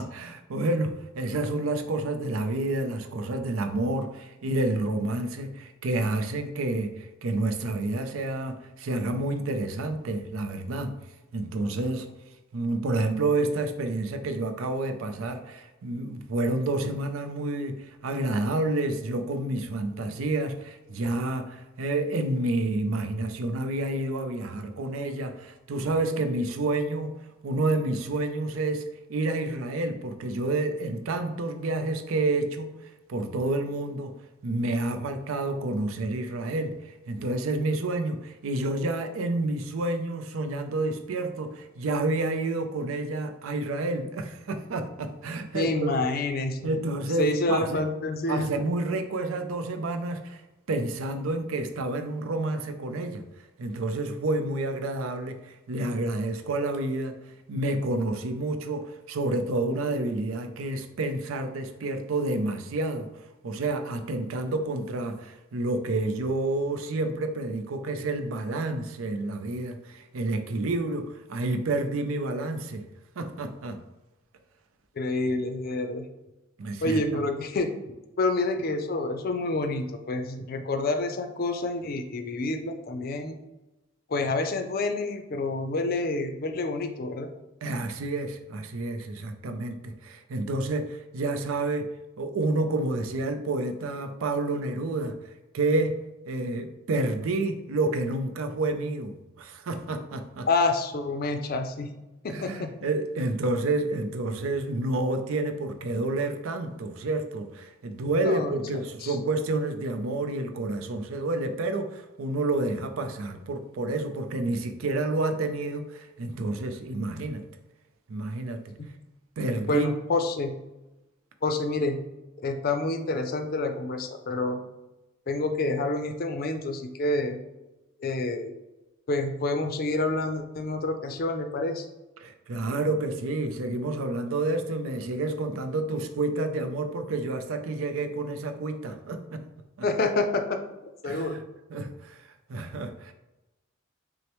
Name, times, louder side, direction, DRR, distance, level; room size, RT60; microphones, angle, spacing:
voice 1, 0.0-10.9 11.3-12.1 12.5-27.1 27.4-28.8 29.1-32.7 33.1-34.1 34.4-45.9 46.6-47.9 48.3-50.4 50.7-53.2 53.6-57.1 57.5-63.1 63.4-72.8 73.2-73.8 76.6-77.2 87.6-91.8 92.2-95.2 95.5-95.9 96.3-100.5 102.3-117.4 118.1-118.7 119.4-119.9 132.2-139.4 141.0-141.4 141.7-143.1, right 2 dB, 90° right, 7 dB, 0.5 m, -29 dB
voice 2, 45.5-46.7 47.2-48.5 75.0-76.0 76.8-77.7 78.2-83.4 84.1-87.3 100.5-101.9 102.2-102.7 108.2-108.6 109.0-109.1 118.8-118.9 119.7-120.5 121.4-122.0 122.4-124.6 125.3-127.4 128.0-128.5 129.1-131.9 139.8-140.6 141.0-141.4, left 2 dB, 45° left, 6 dB, 0.4 m, -28 dB
6.2 x 2.1 x 3.0 m, 1.0 s
head